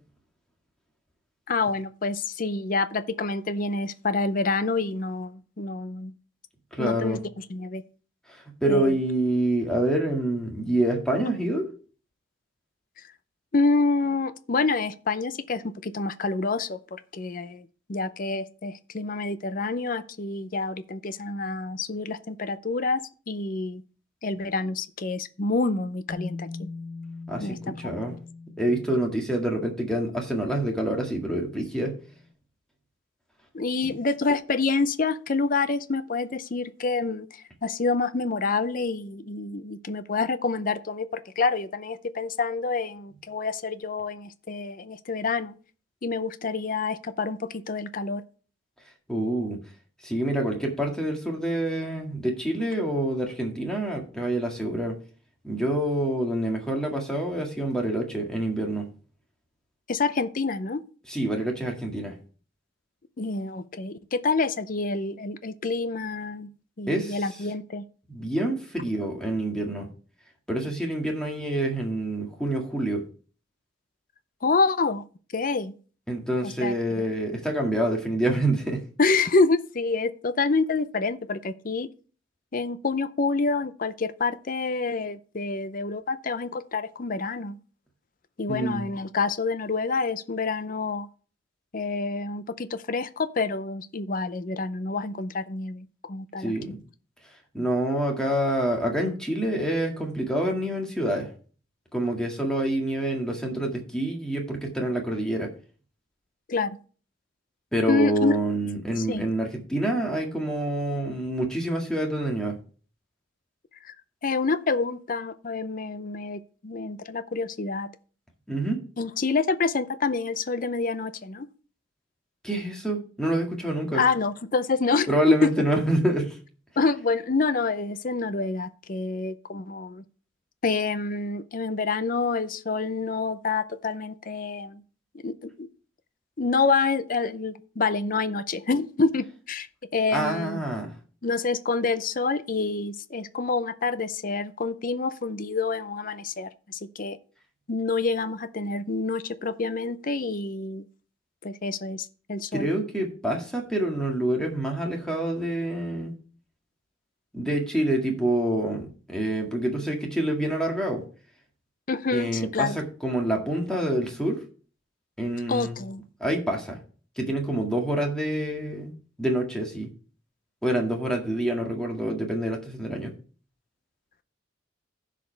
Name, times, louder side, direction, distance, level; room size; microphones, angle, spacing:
voice 1, 1.5-6.1 6.8-7.8 8.6-8.9 13.5-23.0 23.3-23.8 24.2-26.7 27.4-28.0 33.5-45.5 46.0-48.2 59.9-60.8 63.2-66.5 66.8-67.8 74.4-75.0 75.3-75.7 76.4-76.7 79.0-81.9 82.5-87.6 88.4-91.1 91.7-96.8 106.5-106.8 107.9-108.4 109.0-109.2 113.8-113.9 114.2-117.9 119.0-121.5 123.9-125.5 126.8-130.0 130.6-134.8 135.2-135.7 136.4-139.7 139.9-140.6 141.2-147.2 147.7-150.8 151.4-152.7 161.9-162.8 165.5-166.0, left 4 dB, 45° left, 0.6 m, -27 dB
voice 2, 6.7-7.2 8.3-11.7 27.3-28.1 28.6-32.0 49.1-49.6 50.0-55.0 55.4-58.9 61.1-62.1 66.9-67.2 68.1-69.9 70.5-73.1 76.1-78.8 88.5-88.9 96.4-96.8 97.5-101.3 101.9-105.5 107.7-112.6 118.5-118.8 122.4-124.0 125.1-126.4 140.1-140.9 152.5-156.1 157.3-161.0 162.1-164.4 165.2-165.8 166.2-166.8 167.2-168.9 169.2-169.9 170.6-173.1, right 1 dB, 5° left, 1.9 m, -27 dB
Bass guitar, 26.1-30.0 31.2-31.3, left 3 dB, 80° left, 1.3 m, -40 dB
15.0 x 5.1 x 3.4 m
head